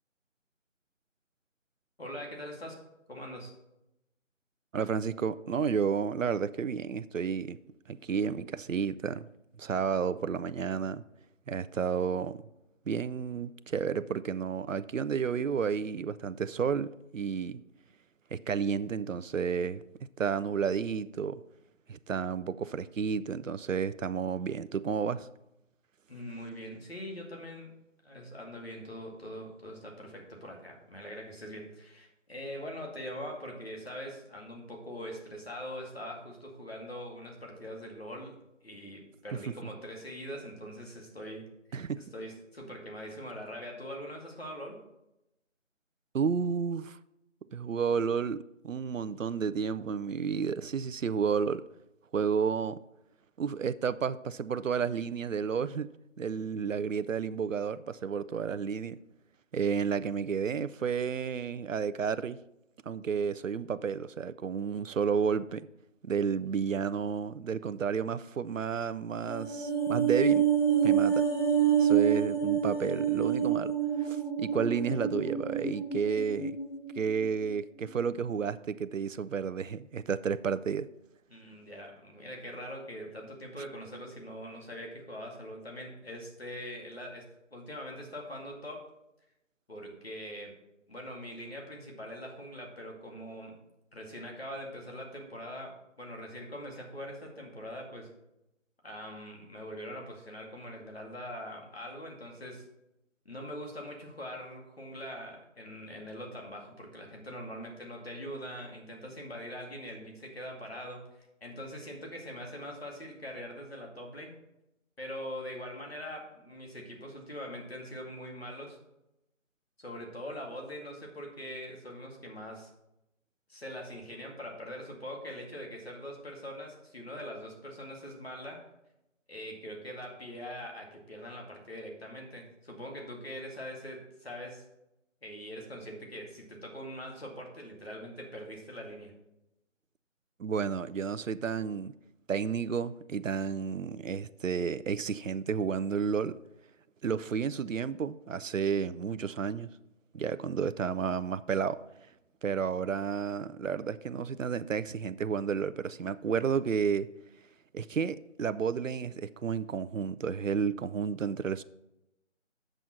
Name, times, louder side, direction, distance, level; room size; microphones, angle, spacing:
voice 1, 2.0-2.8 3.1-3.5 26.1-27.7 28.0-41.5 42.0-44.8 81.3-88.9 89.7-90.6 90.9-93.6 93.9-98.1 98.8-102.7 103.3-114.3 115.0-118.8 119.8-122.7 123.5-128.7 129.3-134.6 135.2-139.1, equal, 50° left, 2.2 m, -42 dB
voice 2, 4.7-7.6 7.9-9.3 9.6-11.0 11.5-12.4 12.9-17.6 18.3-19.8 20.2-21.4 21.9-25.3 39.3-39.4 41.7-42.0 46.1-47.0 47.5-51.6 52.1-52.8 53.4-55.9 56.2-59.0 59.5-62.4 62.9-65.7 66.0-70.5 70.8-71.3 71.8-73.7 74.0-76.6 77.0-80.9 140.4-141.9 142.3-146.4 147.0-149.7 150.1-151.8 152.4-157.1 157.7-161.6, right 6 dB, 85° right, 0.6 m, -31 dB
sound 1, 69.1-77.5 77.8-78.0, right 8 dB, 30° left, 2.9 m, -28 dB
7.9 x 6.2 x 5.5 m
figure-of-eight pair, 180°, 38 cm